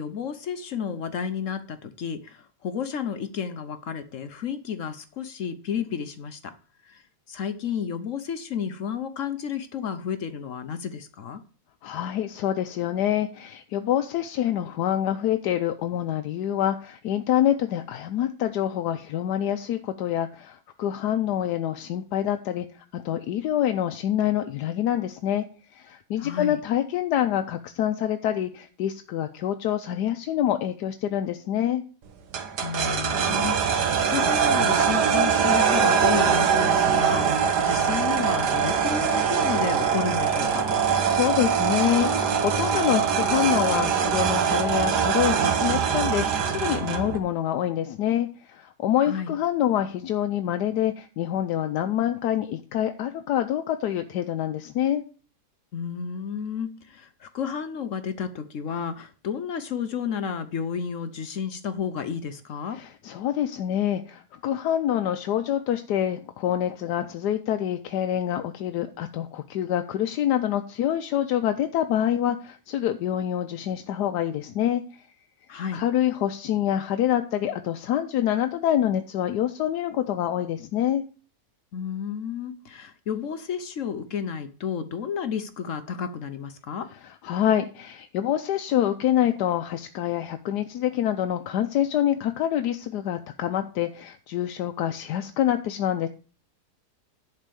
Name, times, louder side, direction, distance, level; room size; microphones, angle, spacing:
voice 1, 0.0-6.5 6.9-7.0 7.3-11.4 26.2-26.6 32.6-40.7 49.0-49.3 55.7-62.8 75.5-75.8 81.7-86.9, left 7 dB, 60° left, 1.0 m, -32 dB
voice 2, 11.8-22.7 22.9-25.4 25.7-31.8 40.8-55.0 62.7-74.8 75.7-81.0 87.0-96.1, left 11 dB, 85° left, 1.2 m, -26 dB
sound 1, 32.3-47.2, right 7 dB, 85° right, 1.6 m, -23 dB
10.5 x 4.5 x 6.8 m
omnidirectional pair, 1.7 m